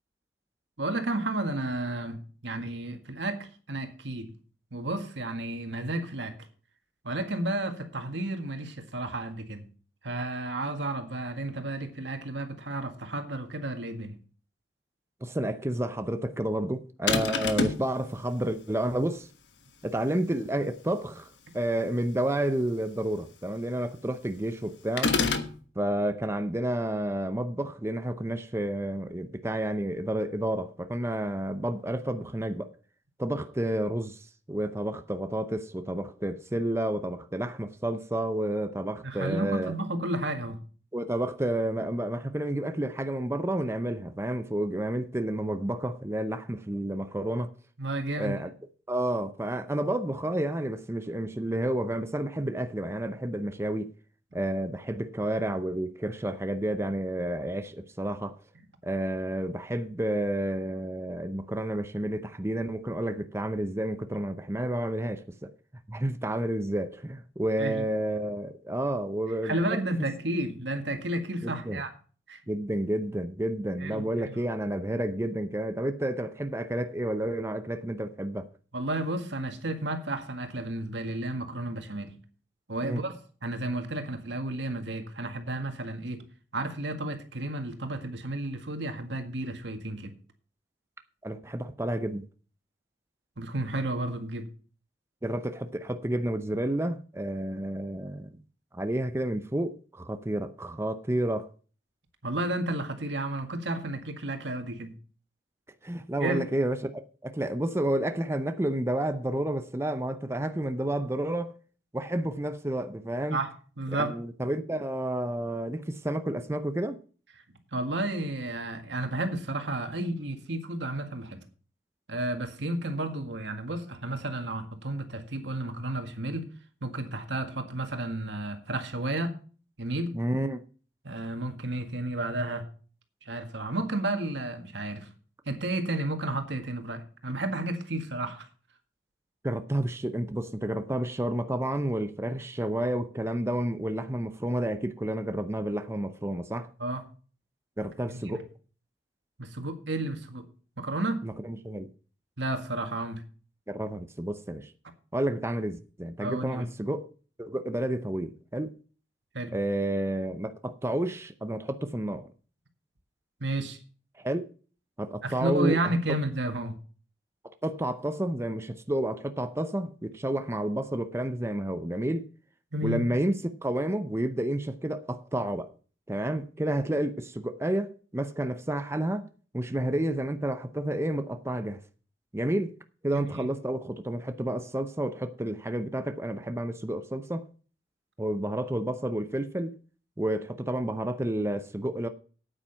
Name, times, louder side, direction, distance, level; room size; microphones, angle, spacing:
voice 1, 0.8-4.3 4.7-6.4 7.0-9.6 10.0-14.2 39.0-40.6 47.8-48.4 67.6-67.9 69.4-71.9 72.3-72.4 73.8-74.4 78.7-82.2 82.7-83.2 83.4-86.2 86.5-90.2 93.4-94.5 102.2-105.0 106.2-106.4 113.3-113.5 113.8-114.1 117.7-121.4 122.1-126.5 126.8-129.3 129.8-130.2 131.0-132.7 133.3-135.1 135.5-138.5 146.8-147.0 148.1-148.4 149.4-150.5 150.8-151.2 152.4-153.2 156.2-156.6 159.3-159.5 163.4-163.8 165.2-166.8 172.7-173.0 183.1-183.5, right 1 dB, 90° right, 1.8 m, -32 dB
voice 2, 15.2-19.3 19.8-25.1 25.8-32.7 33.2-39.8 40.9-47.5 48.2-48.5 48.9-53.9 54.3-58.4 58.8-65.5 65.9-69.8 71.4-71.8 72.5-78.5 82.8-83.0 91.2-92.2 95.2-98.4 98.7-101.5 105.8-106.9 107.2-111.5 111.9-113.4 113.9-117.0 130.1-130.6 139.4-146.7 147.8-148.5 151.2-151.9 153.7-154.7 155.1-157.1 157.4-158.7 159.5-162.3 164.2-164.5 165.0-166.2 167.6-172.3 172.8-175.7 176.1-179.3 179.5-181.8 182.3-182.7 183.0-187.5 188.2-189.8 190.2-192.1, right 1 dB, 15° right, 0.6 m, -30 dB
sound 1, 17.1-17.9 25.0-25.5, left 4 dB, 85° left, 1.3 m, -26 dB
8.9 x 8.8 x 5.7 m
head